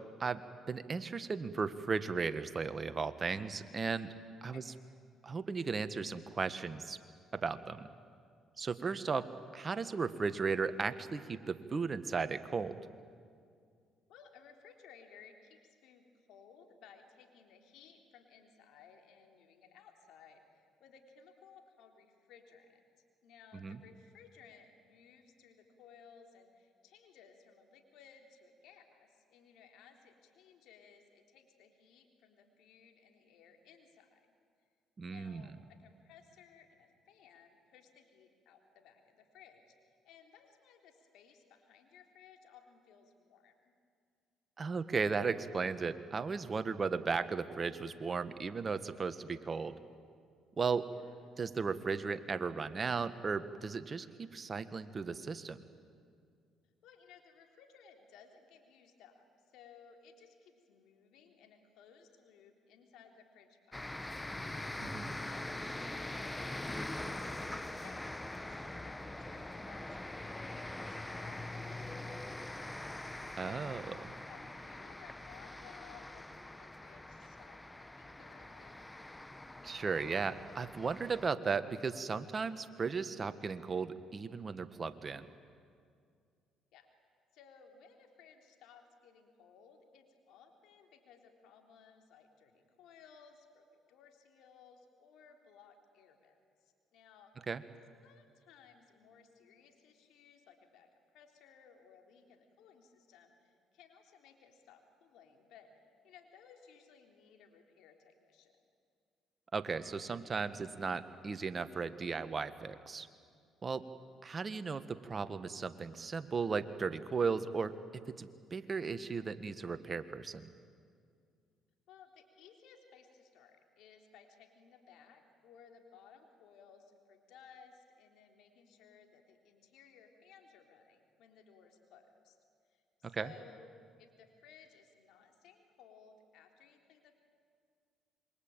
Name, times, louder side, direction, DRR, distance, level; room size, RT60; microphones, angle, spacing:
voice 1, 0.7-4.1 4.4-4.6 5.2-7.0 7.3-7.9 8.6-9.3 9.5-12.8 23.5-23.8 35.0-35.5 44.6-49.7 50.6-50.9 51.4-55.6 64.8-65.2 73.4-74.0 79.6-85.3 97.5-97.6 109.5-113.1 113.6-113.8 114.2-117.7 118.1-120.5 133.0-133.3, right 5 dB, 40° right, 11 dB, 1.6 m, -36 dB
voice 2, 14.1-22.8 23.2-34.3 35.1-43.7 50.9-51.3 56.8-64.7 65.2-72.7 73.4-73.8 74.3-78.8 86.7-86.9 87.3-97.3 98.0-108.5 121.9-132.4 132.7-133.7 134.0-137.1, left 7 dB, 75° left, 4 dB, 3.6 m, -60 dB
sound 1, 63.7-81.3, left 1 dB, 15° left, 1.3 m, -43 dB
27.0 x 23.5 x 9.0 m, 2.2 s
supercardioid pair, 65°, 0 cm